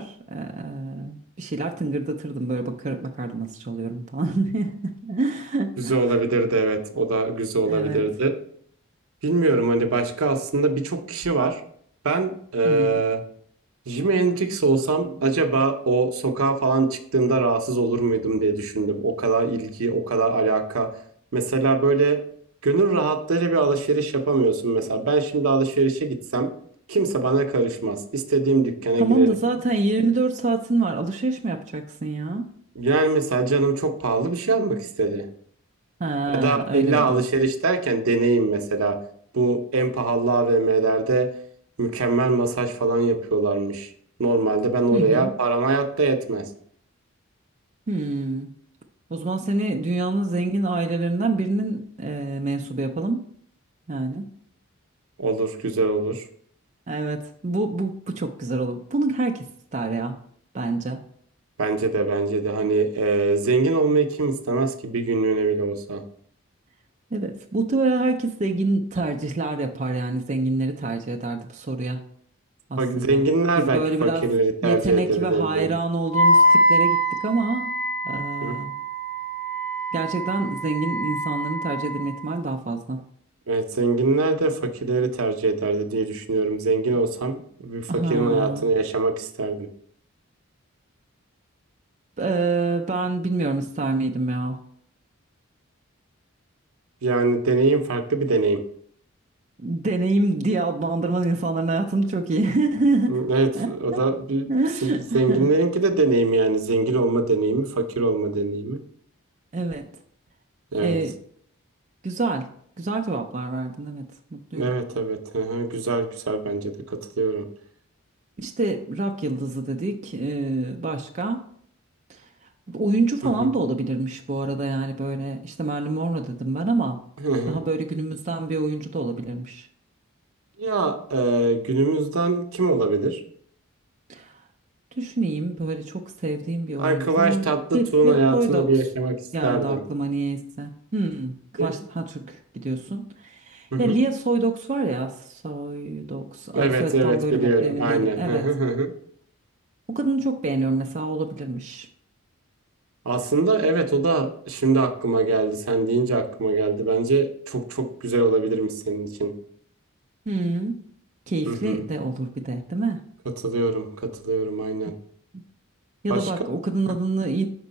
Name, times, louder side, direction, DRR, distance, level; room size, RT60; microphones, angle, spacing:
voice 1, 0.0-6.2 7.6-8.0 12.6-13.0 29.0-32.5 36.0-37.2 44.9-45.3 47.9-48.5 49.1-53.2 53.9-54.2 56.9-59.5 59.7-60.2 60.5-61.0 67.1-72.0 72.7-73.2 73.5-74.2 74.6-77.7 78.0-78.7 79.9-83.0 87.9-88.7 92.2-94.6 99.6-103.2 103.5-104.0 104.5-105.5 109.5-109.9 110.8-111.1 112.0-112.5 112.8-114.1 114.3-114.7 118.4-121.4 122.1-122.2 122.7-127.0 127.5-129.7 134.1-134.3 135.0-137.5 137.7-138.6 139.3-148.4 149.9-151.9 160.3-160.8 161.3-163.0 166.0-167.5, right 3 dB, 35° right, 3 dB, 0.4 m, -26 dB
voice 2, 5.9-8.3 9.2-11.6 12.0-13.2 13.9-20.9 21.3-22.2 22.6-26.5 26.9-29.4 32.8-35.2 36.3-39.0 39.3-41.3 41.8-43.9 44.2-46.4 55.2-56.2 61.6-66.0 72.8-75.7 78.4-78.6 83.5-89.7 97.0-98.6 103.1-104.5 104.8-108.8 110.7-111.0 114.5-117.4 123.4-123.5 127.2-127.6 130.6-133.2 136.8-139.2 139.4-139.8 141.6-141.7 143.7-144.0 146.5-148.9 153.1-159.3 161.5-161.8 163.4-164.9 166.1-166.3, right 3 dB, 75° right, 7 dB, 0.6 m, -22 dB
Wind instrument woodwind instrument, 76.1-82.3, equal, 5° left, 0.7 m, -23 dB
5.2 x 4.6 x 4.0 m, 0.62 s
head